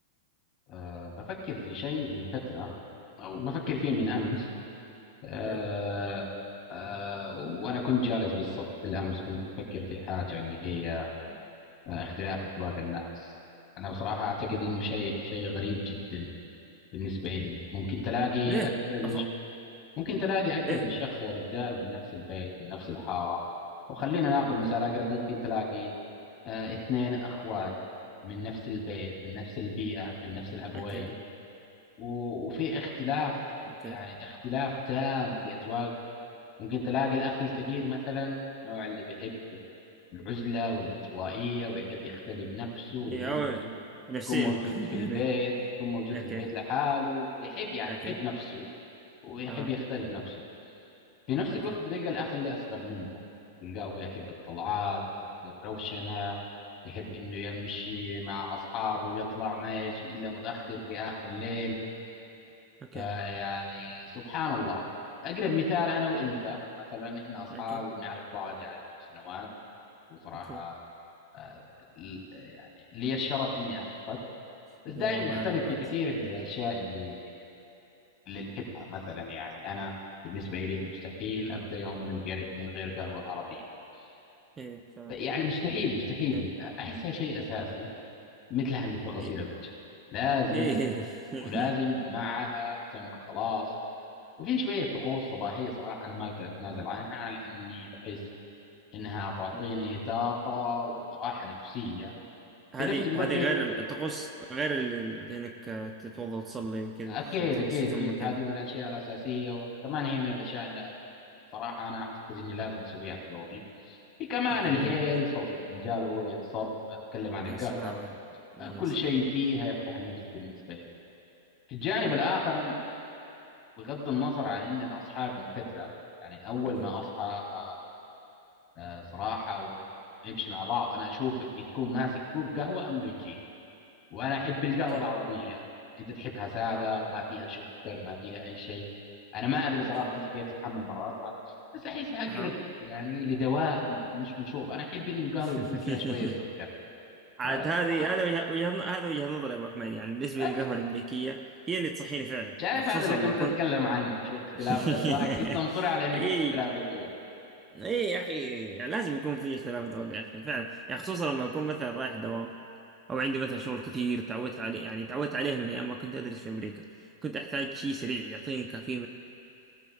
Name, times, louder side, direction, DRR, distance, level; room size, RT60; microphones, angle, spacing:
voice 1, 0.7-2.7 3.2-4.5 5.2-6.3 6.7-11.1 11.8-13.3 13.8-16.3 16.9-19.2 20.0-23.4 23.9-25.9 26.4-27.7 28.2-31.1 32.0-33.4 33.8-35.9 36.6-39.6 40.1-43.7 44.3-45.5 45.8-48.7 49.2-50.4 51.3-53.1 53.6-55.0 55.4-56.3 56.8-61.7 62.9-64.8 65.2-66.6 66.9-68.8 69.1-69.5 70.1-70.8 71.3-71.6 72.0-74.2 74.8-75.6 75.9-77.2 78.3-79.9 80.2-83.6 85.1-87.9 88.5-89.6 90.1-90.7 91.4-93.7 94.4-98.2 98.9-102.1 102.8-103.5 107.1-110.9 111.5-117.9 118.6-120.8 121.7-122.8 123.8-125.9 126.2-127.8 128.8-129.7 130.2-133.4 134.1-135.6 136.0-138.9 139.3-141.3 141.7-142.5 142.8-146.3 147.4-147.7 148.0-148.1 150.4-150.6 152.6-155.3 155.5-156.2 156.5-157.1, left 4 dB, 35° left, -1 dB, 2.9 m, -33 dB
voice 2, 18.4-18.7 19.0-19.3 20.7-21.1 24.4-24.6 30.7-31.1 33.8-34.0 43.1-43.7 44.1-45.2 46.1-46.5 47.8-48.2 49.5-49.7 62.8-63.1 67.5-67.8 70.5-70.7 74.9-75.8 84.6-85.1 86.3-86.4 89.2-89.3 90.5-91.7 99.5-99.6 102.7-108.4 114.5-115.2 117.4-118.1 118.6-118.8 126.8-126.9 130.3-130.4 134.9-135.0 136.7-136.9 139.8-140.1 142.3-142.5 145.4-146.4 147.4-153.6 154.6-155.6 156.1-156.6 157.7-162.5 163.1-166.9 167.2-169.1, right 4 dB, 20° right, 4 dB, 0.7 m, -34 dB
19.0 x 13.0 x 2.4 m, 3.0 s
hypercardioid pair, 125°, 0 cm